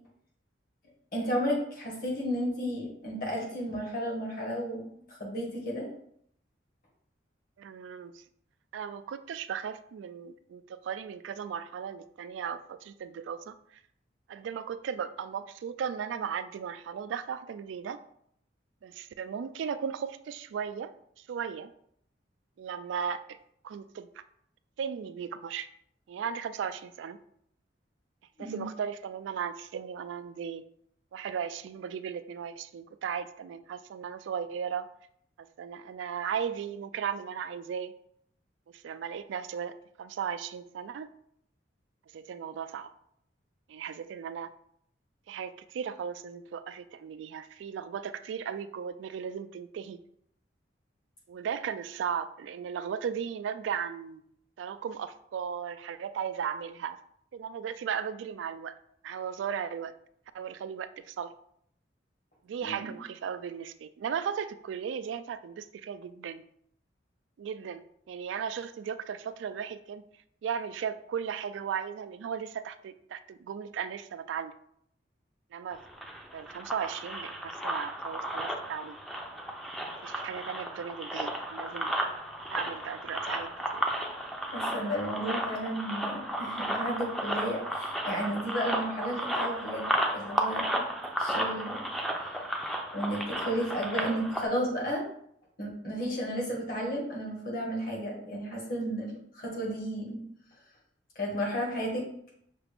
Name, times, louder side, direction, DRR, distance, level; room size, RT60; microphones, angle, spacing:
voice 1, 1.1-5.9 28.4-28.7 62.6-62.9 84.5-90.9 91.2-91.9 92.9-95.0 95.6-100.2 101.1-102.1, equal, 50° left, -1 dB, 1.5 m, -33 dB
voice 2, 7.6-8.2 8.7-13.5 14.3-18.0 18.8-20.9 21.3-21.7 22.6-23.4 23.6-24.1 24.8-25.7 26.1-27.2 28.4-30.6 31.1-34.9 35.6-37.9 38.7-41.1 42.1-42.9 43.7-44.5 45.3-50.0 51.3-54.2 54.6-57.0 57.3-58.7 59.0-59.9 60.3-61.3 62.5-66.4 67.4-67.8 68.1-70.0 70.4-74.5 75.5-75.8 76.3-79.0 80.0-82.0 82.5-83.8, right 7 dB, 85° right, 12 dB, 0.3 m, -36 dB
sound 1, 75.8-94.4, right 1 dB, ahead, 0.4 m, -33 dB
5.9 x 2.4 x 3.4 m, 0.69 s
head